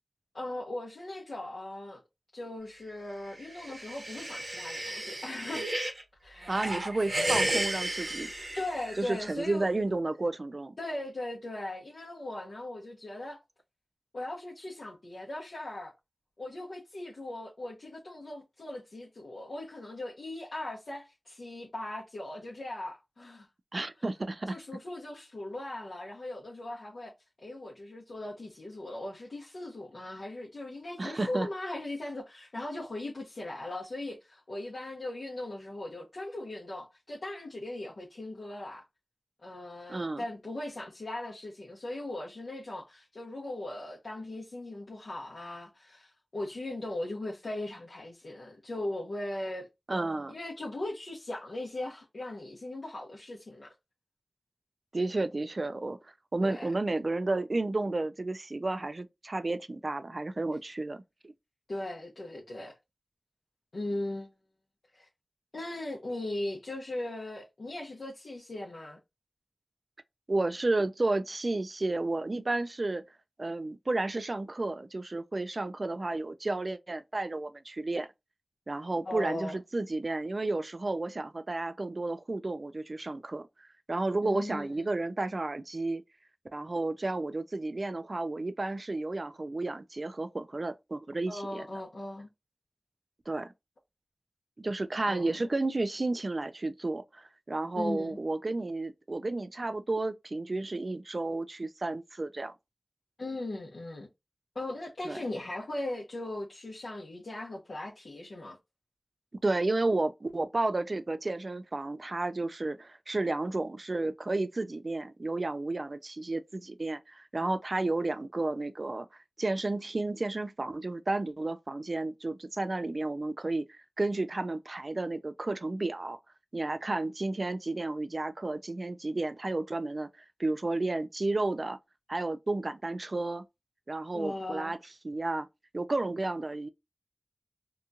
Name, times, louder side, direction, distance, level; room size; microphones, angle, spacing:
voice 1, 0.3-2.0 2.3-5.7 6.2-6.5 8.5-9.7 10.8-13.4 14.1-15.9 16.4-23.5 24.5-27.1 27.4-38.9 39.4-49.7 50.3-53.7 56.4-56.7 61.7-62.8 63.7-64.3 64.9-65.1 65.5-69.0 79.1-79.6 84.2-84.9 91.3-92.3 95.0-95.3 97.8-98.2 103.2-104.1 104.5-108.6 134.1-134.7, left 1 dB, 90° left, 0.7 m, -39 dB
sound 1, 3.3-6.0 6.4-9.3, right 1 dB, 80° right, 1.2 m, -33 dB
voice 2, 6.5-8.3 9.0-10.7 23.7-24.6 31.0-31.5 39.9-40.2 49.9-50.3 54.9-56.0 56.3-61.3 70.3-73.0 73.4-78.1 78.7-86.0 86.5-91.7 93.3-93.5 94.6-102.5 105.0-105.2 109.4-119.1 119.4-126.2 126.5-130.1 130.4-131.8 132.1-133.4 133.9-134.8 135.0-135.5 135.7-136.7, right 2 dB, 55° right, 0.3 m, -32 dB
2.9 x 2.3 x 2.5 m
wide cardioid pair, 60°, 0 cm